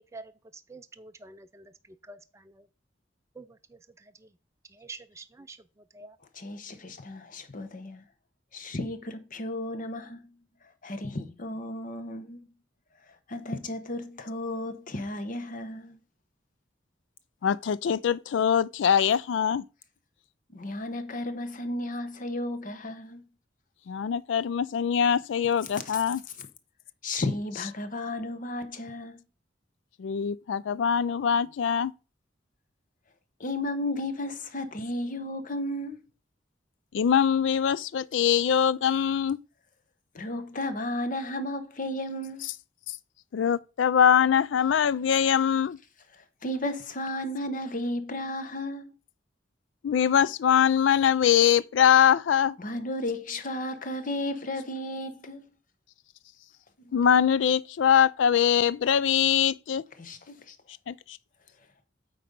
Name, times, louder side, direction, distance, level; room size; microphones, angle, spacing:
voice 1, 0.1-2.7 3.4-4.3 4.7-5.6 5.9-6.2, right 3 dB, 15° right, 0.4 m, -48 dB
voice 2, 6.3-8.0 8.5-10.3 10.8-12.4 13.3-16.0 20.5-23.2 25.6-26.0 26.4-26.5 27.0-29.2 33.4-36.0 40.1-42.5 46.1-48.9 52.6-55.4 56.8-57.0 60.0-60.6, left 1 dB, 45° left, 0.9 m, -34 dB
voice 3, 17.4-19.6 23.9-26.2 27.5-27.7 30.0-31.9 36.9-39.4 43.3-45.8 49.8-52.5 56.9-59.8 60.9-61.0, left 8 dB, 75° left, 0.4 m, -23 dB
8.5 x 4.0 x 5.2 m
head